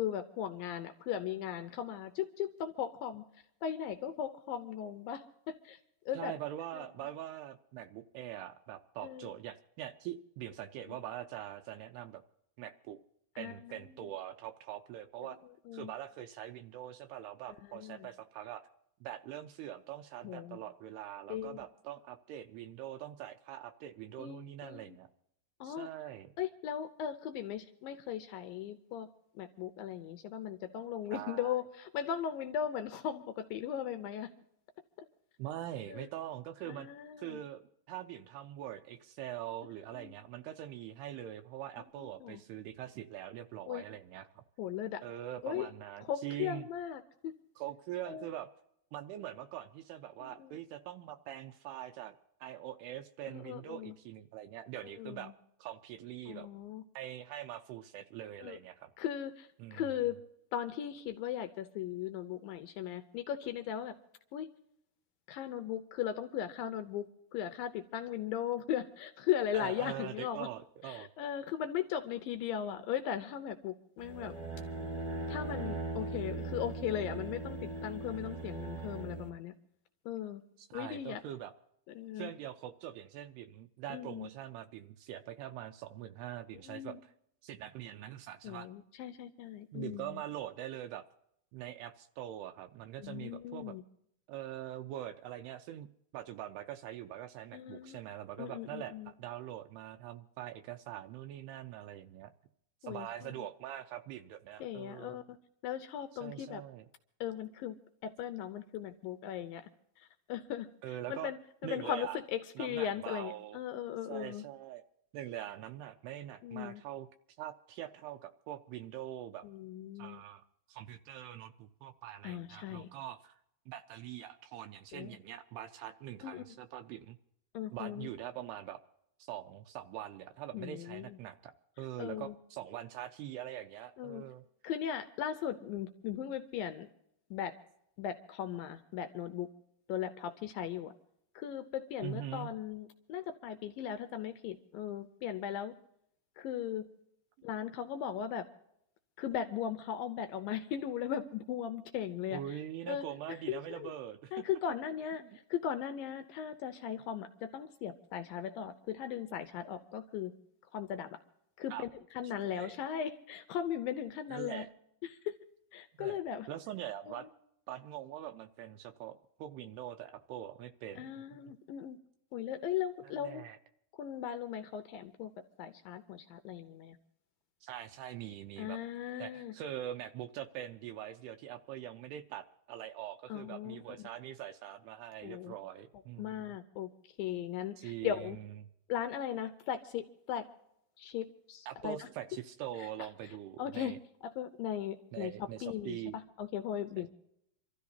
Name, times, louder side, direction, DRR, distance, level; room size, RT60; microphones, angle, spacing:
voice 1, 0.0-3.3 3.6-5.8 6.1-6.4 6.7-7.1 9.0-9.3 10.8-11.1 13.4-14.1 15.2-15.9 17.5-18.1 20.2-20.6 21.3-21.7 24.2-25.0 25.6-25.9 26.4-29.1 29.4-34.3 35.9-36.1 36.7-37.4 39.9-40.1 41.8-42.4 43.7-43.9 44.6-45.0 45.4-45.7 46.1-47.3 48.1-48.3 50.2-50.6 53.3-54.0 54.8-55.3 56.3-56.8 58.4-58.6 59.0-60.2 60.5-64.0 64.3-64.5 65.3-67.1 67.3-70.5 70.8-74.4 75.3-79.5 80.1-80.4 80.7-81.2 81.9-82.3 83.9-84.3 86.5-87.0 88.4-90.2 93.0-93.8 97.5-98.0 98.4-99.1 102.8-103.5 104.6-105.4 105.6-106.6 107.2-109.7 110.0-114.5 116.4-116.8 119.4-120.2 122.2-122.9 124.9-125.2 126.2-126.6 127.5-128.1 130.5-131.2 131.8-132.4 134.0-134.2 134.6-136.9 137.3-137.5 138.0-139.5 139.9-140.9 141.4-145.7 146.4-146.9 147.4-148.5 149.2-152.6 152.9-153.9 154.3-160.3 160.7-161.2 161.6-164.7 165.0-165.3 165.7-166.5 167.1-167.3 170.9-172.0 172.3-173.4 174.0-175.3 175.6-177.0 178.6-179.6 183.3-184.1 185.2-185.6 185.9-186.9 187.2-188.4 188.9-190.4 191.0-192.1 192.8-194.0 194.2-197.1, left 10 dB, 80° left, 10 dB, 2.1 m, -38 dB
voice 2, 6.1-12.2 12.6-13.0 13.4-15.4 15.7-18.7 19.0-25.1 25.6-26.3 31.1-31.6 35.4-36.9 37.2-37.6 37.9-44.4 45.0-46.7 47.6-48.5 48.9-52.2 52.4-55.3 55.6-56.5 57.0-58.9 59.6-59.9 69.5-71.1 80.6-81.5 82.2-87.1 87.4-88.7 89.7-91.0 91.5-93.8 94.3-95.9 96.1-102.3 102.8-105.2 106.2-106.9 110.8-111.3 111.6-112.2 112.6-113.6 114.1-114.8 115.1-117.1 117.4-119.5 120.0-123.4 123.7-127.2 127.7-128.8 129.2-134.4 142.0-142.6 152.3-154.5 155.2-155.3 161.7-161.8 162.5-162.7 164.3-164.7 166.0-166.2 166.5-167.3 167.7-171.1 171.5-171.6 173.0-173.6 177.6-178.8 179.2-186.4 187.8-188.5 191.7-194.0 195.1-196.2 197.0-197.1, right 12 dB, 85° right, 6 dB, 2.7 m, -43 dB
sound 1, 74.0-79.3, right 3 dB, 25° right, 0.9 m, -39 dB
28.0 x 13.0 x 2.7 m, 0.76 s
omnidirectional pair, 4.7 m